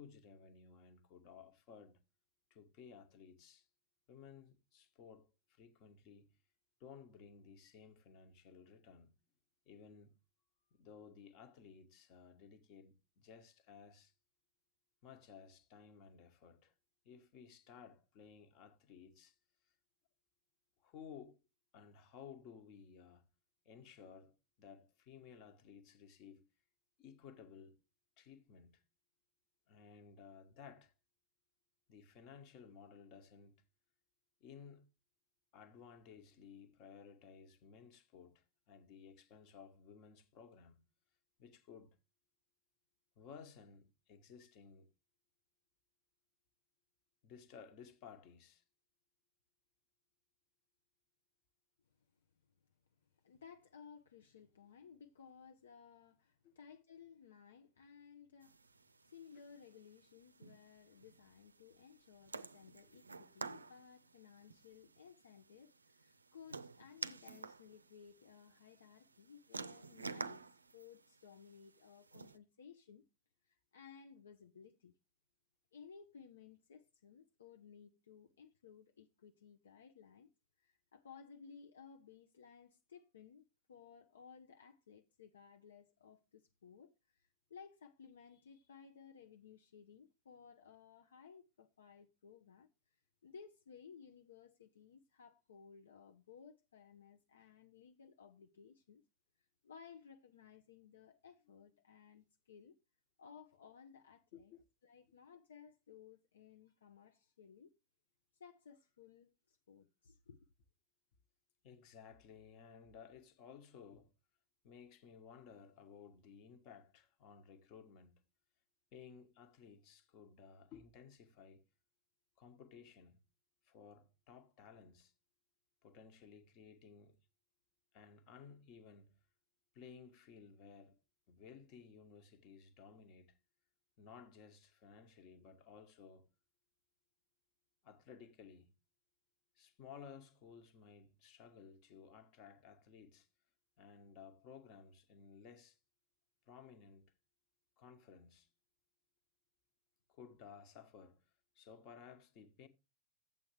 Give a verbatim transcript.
huge revenue and could afford to pay athletes. Women's sport frequently don't bring the same financial return, even though the athletes uh, dedicate just as much as time and effort. If we start playing athletes, who and how do we uh, ensure that female athletes receive equitable treatment and uh, that the financial model doesn't inadvantageously prioritize men's sport at the expense of women's program, which could worsen existing dista- disparities. That's a crucial point because uh, Title nine and uh, similar regulations were designed to ensure gender equity, but financial incentives could unintentionally create a hierarchy where men's sports dominate uh, compensation and visibility. Any payment systems would need to include equity guidelines, uh, possibly a baseline stipend for all the athletes regardless of the sport, like supplemented by the revenue sharing for a high profile programs. This way, universities uphold uh, both fairness and legal obligations while recognizing the effort and skill of all the athletes, like not just those in commercially successful sports. Exactly, and uh, it's also makes me wonder about the impact on recruitment. Paying athletes could uh, intensify competition for top talents, potentially creating an uneven playing field where wealthy universities dominate not just financially but also athletically. Smaller schools might struggle to attract athletes and uh, programs in less prominent conference could uh, suffer. So perhaps the pay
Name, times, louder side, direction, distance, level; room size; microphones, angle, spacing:
voice 1, 0.0-2.0 2.5-3.7 4.1-6.3 6.8-9.2 9.7-10.1 10.7-14.1 15.0-16.7 17.0-19.3 20.8-21.4 21.7-23.3 23.6-26.4 27.0-27.8 28.2-28.8 29.7-30.9 31.9-33.5 34.4-34.9 35.5-40.9 41.4-42.0 43.2-44.9 47.2-48.6 56.4-56.5 104.3-104.6 111.6-114.1 114.6-118.2 118.9-121.6 122.4-123.2 123.6-125.1 125.8-127.2 127.9-129.2 129.7-131.0 131.3-133.4 134.0-136.3 137.8-138.7 139.5-143.3 143.8-145.8 146.5-147.1 147.8-148.5 150.1-151.2 151.5-152.7, left 6 dB, 40° left, 1.3 m, -57 dB
voice 2, 53.0-58.6 59.0-73.0 73.4-75.0 75.7-80.3 80.6-99.0 99.4-102.8 103.2-104.5 104.8-107.7 108.3-110.5, left 6 dB, 65° left, 0.7 m, -59 dB
sound 1, 58.4-72.4, right 4 dB, 80° right, 0.5 m, -51 dB
12.5 x 8.3 x 3.1 m
figure-of-eight pair, 90°, 0 cm